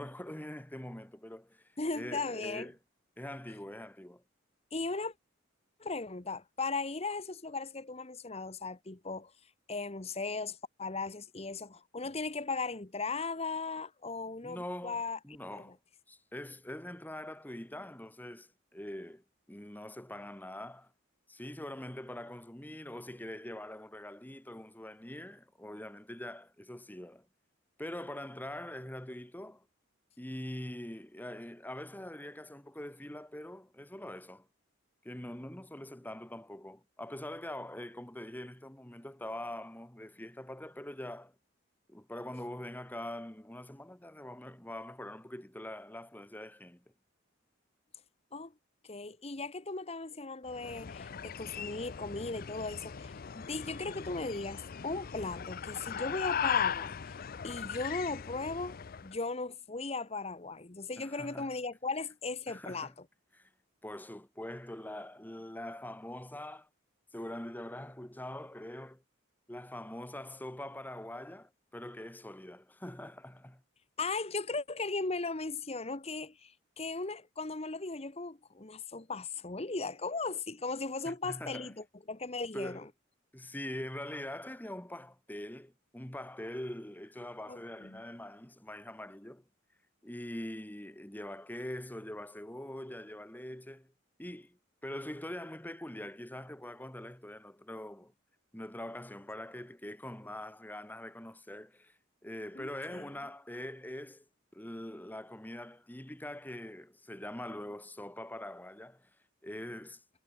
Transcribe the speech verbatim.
No me acuerdo bien en este momento, pero Está eh, bien. eh, es antiguo, es antiguo. Y una pregunta, para ir a esos lugares que tú me has mencionado, o sea, tipo eh, museos, palacios y eso, ¿uno tiene que pagar entrada o uno No, va y va no. gratis? Es, es entrada gratuita, entonces eh, no se paga nada. Sí, seguramente para consumir o si quieres llevar algún regalito, algún souvenir, obviamente ya, eso sí, ¿verdad? Pero para entrar es gratuito y eh, a veces habría que hacer un poco de fila, pero es solo eso, que no, no, no suele ser tanto tampoco. A pesar de que, eh, como te dije, en estos momentos estábamos de fiesta patria, pero ya para cuando vos vengas acá en una semana ya se va a, me- va a mejorar un poquitito la, la afluencia de gente. Ok, y ya que tú me estás mencionando de, de consumir comida y todo eso, di- yo quiero que tú me digas un plato que si yo voy a Paraguay y yo no lo pruebo, yo no fui a Paraguay. Entonces yo quiero que tú me digas cuál es ese plato. Por supuesto, la, la famosa, seguramente ya habrás escuchado, creo, la famosa sopa paraguaya, pero que es sólida. Ay, yo creo que alguien me lo mencionó, que, que una, cuando me lo dijo, yo como, una sopa sólida, ¿cómo así? Como si fuese un pastelito, creo que me Pero dijeron. sí, en realidad sería un pastel, un pastel hecho a base de harina de maíz, maíz amarillo, y lleva queso, lleva cebolla, lleva leche, y, pero su historia es muy peculiar, quizás te pueda contar la historia en otro, en otra ocasión para que te quedes con más ganas de conocer. Eh, pero Ok. es una, eh, es la comida típica que se llama luego sopa paraguaya. Es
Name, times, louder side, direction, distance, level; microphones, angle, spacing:
voice 1, 0.0-2.8 3.2-4.2 14.4-15.8 16.1-20.9 21.3-27.3 27.8-29.6 30.2-34.5 35.0-41.3 41.9-46.8 61.0-61.5 62.5-62.9 63.3-63.5 63.8-66.7 67.1-69.0 69.5-73.6 81.0-81.7 82.5-82.9 83.3-89.4 90.0-93.9 94.2-98.1 98.5-104.2 104.5-109.1 109.4-110.0, left 1 dB, 10° left, 1.3 m, -43 dB
voice 2, 1.8-2.7 4.7-5.1 5.8-9.3 9.7-15.2 15.5-15.6 48.3-48.5 48.8-57.2 57.4-62.9 74.0-82.8 87.5-88.0 102.6-103.0, left 3 dB, 30° left, 1.1 m, -37 dB
sound 1, 50.5-59.1, left 7 dB, 45° left, 0.5 m, -38 dB
head